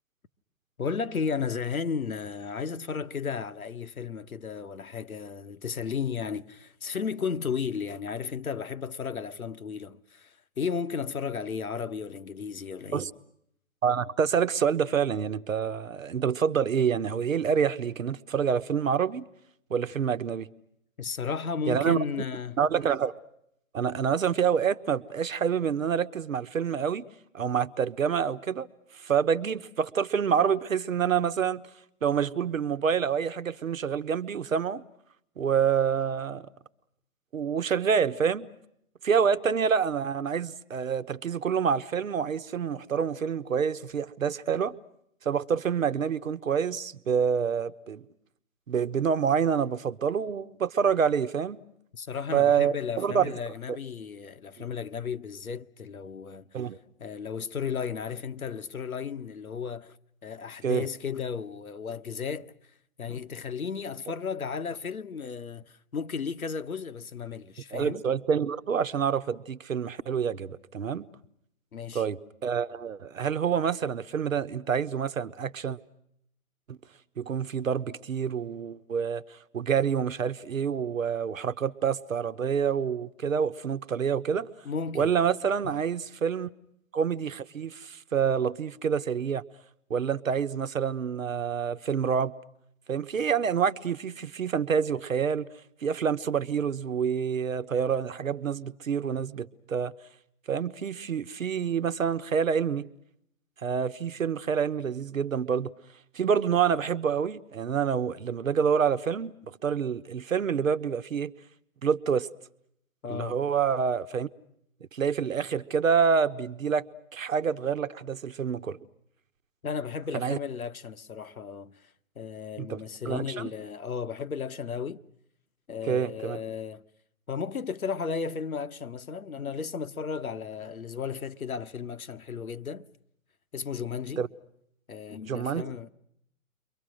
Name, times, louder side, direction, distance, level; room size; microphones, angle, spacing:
voice 1, 0.8-13.1 21.0-22.6 51.9-56.5 57.0-59.9 60.2-62.5 63.0-65.6 65.9-68.0 71.7-72.0 84.6-85.1 113.0-113.4 119.6-121.7 122.2-125.0 125.7-126.8 127.3-132.8 133.5-134.2 134.9-135.9, left 6 dB, 80° left, 1.2 m, -34 dB
voice 2, 13.8-19.3 19.7-20.5 21.7-22.0 22.6-23.1 23.7-27.1 27.3-28.7 28.9-31.7 32.0-34.8 35.4-36.5 37.3-38.5 39.0-44.8 45.2-48.0 48.7-51.6 52.3-53.4 53.7-53.8 56.5-56.8 60.6-60.9 67.7-71.1 71.9-75.8 76.7-76.8 77.2-79.2 79.5-84.5 84.9-86.5 86.9-89.4 89.9-92.3 92.9-95.5 95.8-99.9 100.5-102.9 103.6-105.7 106.1-111.3 111.8-112.3 113.1-114.3 114.9-116.8 117.1-118.8 120.1-120.4 122.6-122.8 123.0-123.5 125.9-126.4 134.2-134.3 135.3-135.7, right 7 dB, 70° right, 1.2 m, -27 dB
29.5 x 24.0 x 6.4 m
figure-of-eight pair, 135°, 42 cm